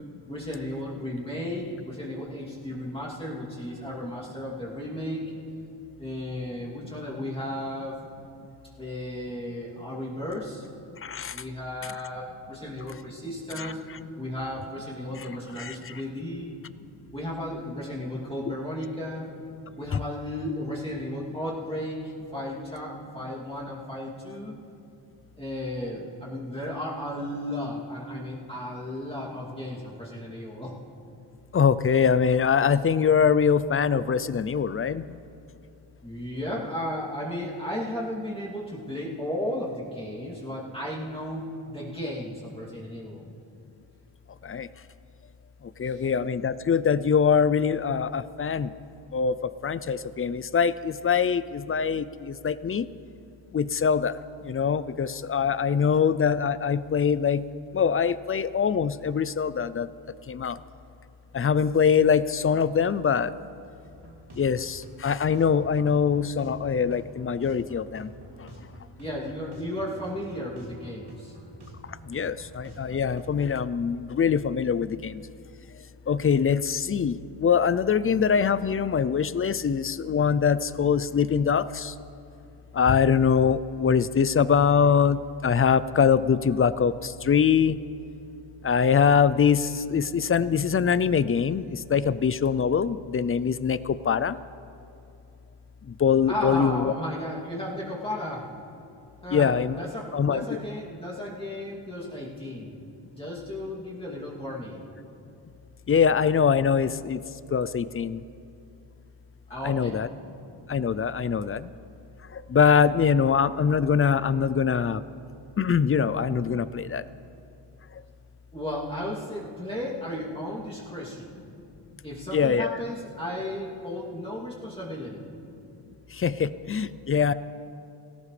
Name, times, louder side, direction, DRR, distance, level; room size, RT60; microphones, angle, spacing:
voice 1, 0.3-5.3 6.0-8.0 8.8-10.6 11.3-13.8 14.2-16.6 17.1-19.3 19.8-24.5 25.4-30.7 36.0-43.2 45.8-46.1 69.0-71.3 96.3-98.5 99.2-102.7 103.1-104.8 109.5-110.0 118.5-121.3 122.0-125.3, left 1 dB, 10° left, -6 dB, 2.7 m, -34 dB
voice 2, 11.0-11.3 13.6-13.7 15.2-15.3 15.6-15.8 18.5-18.6 19.9-20.0 31.5-35.0 44.4-44.7 45.8-48.7 49.1-49.3 49.6-52.9 53.5-54.1 54.5-57.4 57.7-59.9 60.3-60.6 61.3-63.3 64.4-68.1 72.1-75.1 76.1-77.2 77.4-81.9 82.7-87.8 88.6-94.3 96.0-96.9 99.3-99.8 100.1-100.6 105.9-107.2 107.5-108.2 109.6-110.1 110.7-111.7 112.3-115.0 115.6-117.0 122.3-122.8 126.2-127.3, left 6 dB, 30° left, 16 dB, 0.4 m, -23 dB
sound 1, 63.8-73.6, right 1 dB, 55° right, 2.8 m, -48 dB
17.5 x 14.5 x 3.3 m, 2.6 s
cardioid pair, 50°, 49 cm